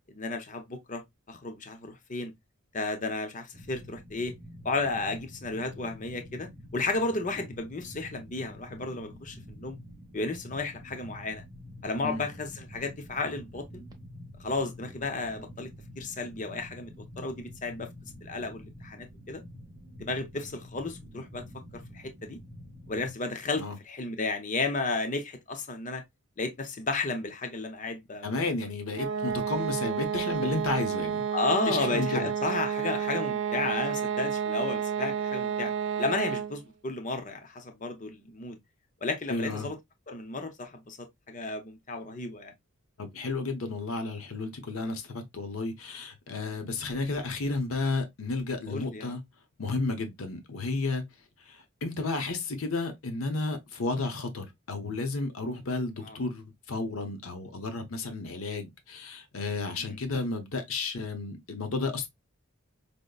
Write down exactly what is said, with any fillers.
إن أنا مش عارف بُكرة هاخرج مش عارف أروح فين، ده ده أنا مش عارف سافرت رُحت إيه، واقعد أجيب سيناريوهات وهمية كده، والحاجة برضه الواحد بيبقى نِفْسه يحلم بيها، الواحد برضه لمّا بيخش في النوم بيبقى نِفْسه إن هو يحلم حاجة معيّنة، فلمّا أقعد بقى إمم. أخزّن الحاجات دي في عقلي الباطن، خلاص دماغي بقى بطّلت تفكير سلبي أو أي حاجة متوترة، ودي بتساعد بقى في قصة القلق والامتحانات وكده، دماغي بتفصل خالص وبتروح بقى تفكّر في الحتّة دي، وألاقي نفسي بقى دخلت في آه. الحلم ده، يعني ياما نجحت أصلًا إن أنا لقيت نفسي باحلم بالحاجة اللي أنا قاعد ب كمان يعني بقيت متقمص يعني بقيت تحلم باللي أنت عايزه يعني، آه، بقت تشحن ح كده. بصراحة حاجة حاجة ممتعة، أنا ما صدقتش في الأول، بس فعلًا كانت حاجة ممتعة، للأمانة هي مش بتضبط كل مرّة، يعني حسب برضه الmood، ولكن لمّا لقيتها أيوه. ضبطت أكتر من مرّة بصراحة اتبسطت، حاجة ممتعة ورهيبة يعني. طب حلو جدًا والله على الحلول دي كلّها، أنا استفدت والله. آآ بس خلّينا كده أخيرًا بقى نلجأ قُل لي آه. لنقطة مهمة جدًا، وهي إمتى بقى أحس كده إن أنا في وضع خطر، أو لازم أروح بقى آه. لدكتور فورًا، أو أجرّب مثلًا علاج، آآ عشان إمم. كده ما ابدأش آمم الموضوع ده يأث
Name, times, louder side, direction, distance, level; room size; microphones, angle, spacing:
voice 1, 0.1-1.0 1.3-2.3 2.7-4.3 4.6-9.8 10.1-11.4 11.8-13.8 14.4-15.7 16.0-16.9 17.2-17.9 18.2-19.4 20.0-21.4 21.7-22.4 22.9-26.0 26.4-28.3 31.3-35.7 36.0-38.6 39.0-39.8 40.1-42.5 48.7-49.1 56.0-56.2 59.8-60.0, left 3 dB, 35° left, 0.6 m, -33 dB
sound 1, 3.5-23.1, left 1 dB, 20° right, 0.7 m, -48 dB
voice 2, 28.2-31.2 31.7-32.3 39.3-39.7 43.0-49.2 49.6-51.0 51.4-62.1, left 3 dB, 80° left, 0.8 m, -32 dB
sound 2, 28.9-36.6, right 8 dB, 60° right, 0.4 m, -30 dB
5.1 x 2.1 x 2.2 m
head